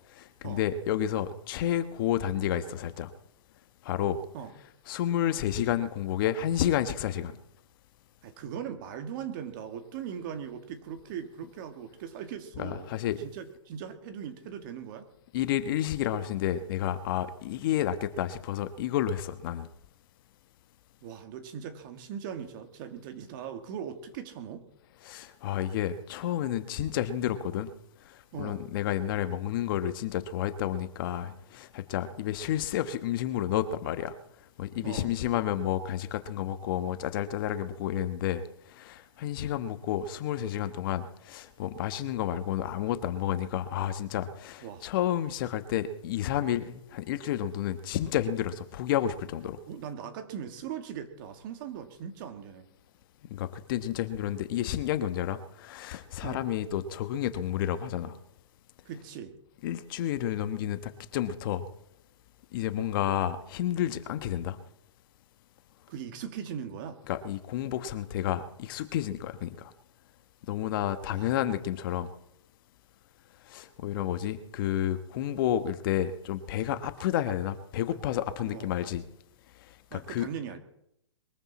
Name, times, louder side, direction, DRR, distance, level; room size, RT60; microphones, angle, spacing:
voice 1, 0.1-3.1 3.8-4.2 4.9-7.4 12.6-13.2 15.3-19.7 25.0-27.7 28.0-34.2 34.6-49.6 53.3-58.2 59.6-61.6 62.5-64.6 67.1-69.7 70.5-72.1 73.4-79.0 79.7-80.3, left 11 dB, 45° left, 11 dB, 1.2 m, -30 dB
voice 2, 8.2-12.9 13.2-15.1 21.0-24.6 28.3-28.6 34.8-35.1 44.6-44.9 49.7-52.7 56.2-56.4 58.8-59.3 65.9-67.0 71.1-71.4 78.4-78.8 79.9-80.6, right 8 dB, 45° right, 7 dB, 2.2 m, -39 dB
22.0 x 14.5 x 4.2 m, 0.75 s
hypercardioid pair, 140°, 16 cm